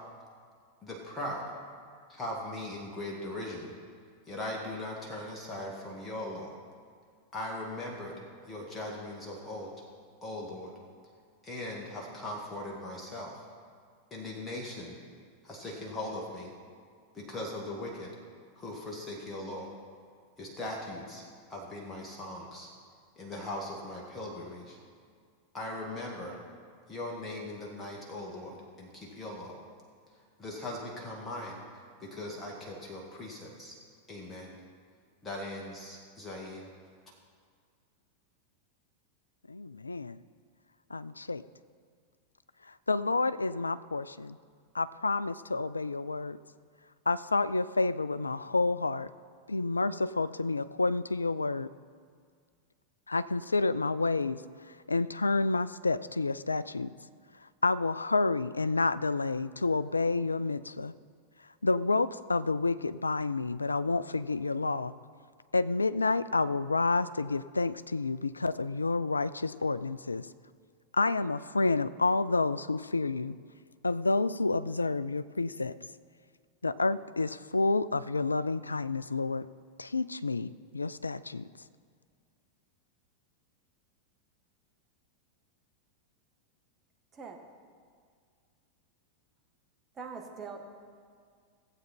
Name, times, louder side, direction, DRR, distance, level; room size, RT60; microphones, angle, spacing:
voice 1, 0.8-1.5 2.1-3.8 4.3-6.5 7.3-8.2 8.5-9.7 10.2-10.7 11.4-13.5 14.1-15.0 15.4-16.5 17.1-18.1 18.6-19.7 20.4-21.2 21.5-22.7 23.2-24.8 25.5-26.4 26.9-29.5 30.4-31.6 32.0-33.8 34.1-34.6 35.2-36.7, left 1 dB, 15° left, -2 dB, 2.0 m, -39 dB
voice 2, 39.5-40.2 40.9-41.4 42.9-44.4 44.7-46.4 47.1-49.1 49.5-51.7 53.1-54.4 54.9-56.9 57.6-60.9 61.6-64.9 65.5-70.3 70.9-73.4 73.8-75.7 76.6-79.5 79.8-81.5, left 3 dB, 80° left, 15 dB, 0.3 m, -29 dB
voice 3, 89.9-90.6, right 5 dB, 25° right, 2 dB, 1.5 m, -42 dB
16.5 x 7.8 x 4.3 m, 2.1 s
figure-of-eight pair, 90°, 0 cm